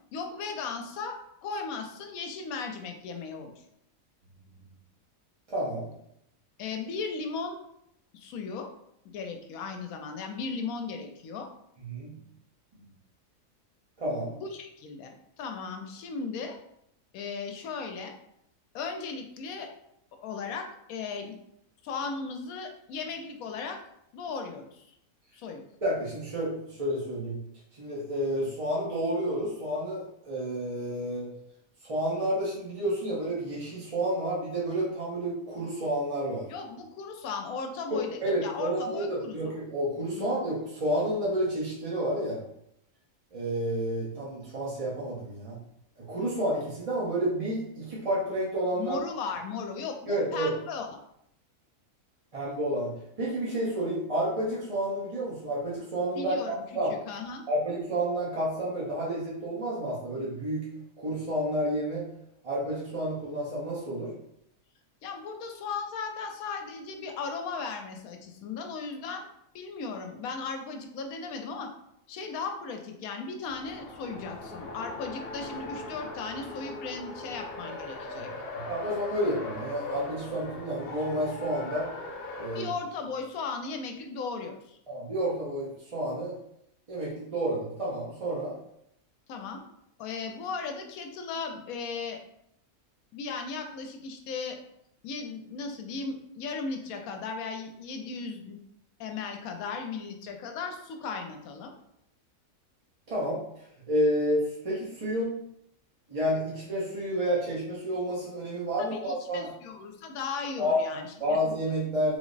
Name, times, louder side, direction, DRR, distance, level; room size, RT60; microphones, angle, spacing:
voice 1, 0.1-3.6 6.6-7.6 8.1-8.7 9.1-11.5 14.4-16.6 17.1-18.1 18.7-19.7 20.2-21.4 21.8-23.8 24.1-24.8 25.3-25.6 36.5-38.1 38.4-39.5 40.2-40.3 48.8-51.0 56.2-56.6 56.9-57.4 65.0-69.3 69.5-71.7 72.1-78.3 82.5-84.8 89.3-89.6 90.0-92.2 93.1-94.6 95.0-98.6 99.0-101.7 108.9-111.4, left 4 dB, 85° left, 4 dB, 1.0 m, -36 dB
voice 2, 5.5-5.9 11.8-12.1 12.8-12.9 14.0-14.3 25.8-27.4 27.8-31.3 31.8-36.5 38.2-42.4 43.3-45.6 46.0-49.0 50.1-50.5 52.3-56.9 57.5-60.7 61.0-62.1 62.4-64.1 78.2-81.9 82.4-82.6 84.9-86.3 86.9-88.6 103.1-105.3 106.1-109.5 110.6-112.2, right 1 dB, 35° right, -6 dB, 0.6 m, -30 dB
Race car auto racing, 73.5-82.7, left 2 dB, 65° left, 0.6 m, -40 dB
3.4 x 2.0 x 3.8 m, 0.74 s
omnidirectional pair, 1.5 m